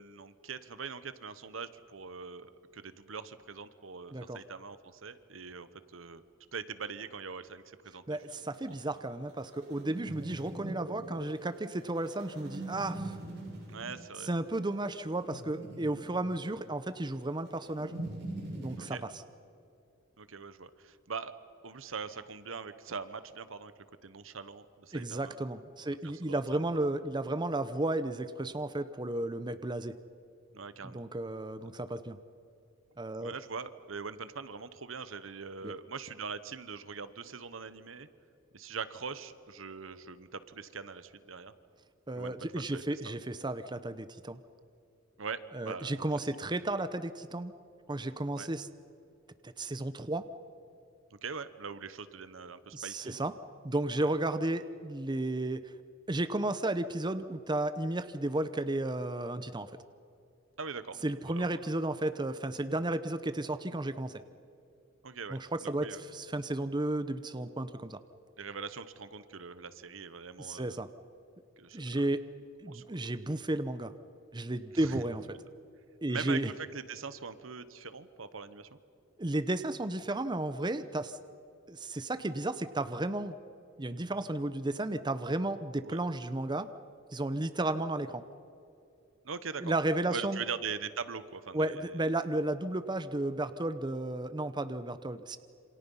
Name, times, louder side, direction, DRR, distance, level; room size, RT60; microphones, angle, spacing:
voice 1, 0.0-6.2 6.5-8.2 13.7-14.3 18.8-19.0 20.2-21.3 21.6-23.7 24.0-25.4 26.0-26.9 30.5-31.0 33.2-38.1 38.5-41.5 42.1-43.1 45.2-46.2 48.4-48.5 51.1-53.2 54.0-54.1 60.6-61.6 65.0-66.1 68.4-70.8 71.6-72.0 72.7-73.1 74.7-75.0 76.1-78.7 85.8-86.0 89.2-89.7 90.1-92.0 92.3-92.4, right 5 dB, 80° right, 13 dB, 1.1 m, -42 dB
voice 2, 8.1-13.2 14.3-18.0 18.5-19.1 24.9-29.9 30.8-32.2 33.0-33.3 35.6-35.7 42.1-44.4 45.5-47.5 47.9-48.7 49.4-50.2 52.7-53.3 53.6-55.7 56.1-59.7 61.0-64.2 65.3-68.0 70.4-70.9 71.7-72.2 72.6-73.9 74.3-75.2 76.0-76.5 79.2-81.2 81.7-83.3 83.8-86.7 87.1-88.2 89.6-90.4 91.5-95.4, right 2 dB, 20° right, 11 dB, 0.8 m, -33 dB
sound 1, 8.1-18.8, right 1 dB, 60° right, 7.5 m, -43 dB
28.0 x 26.5 x 5.6 m, 2.6 s
head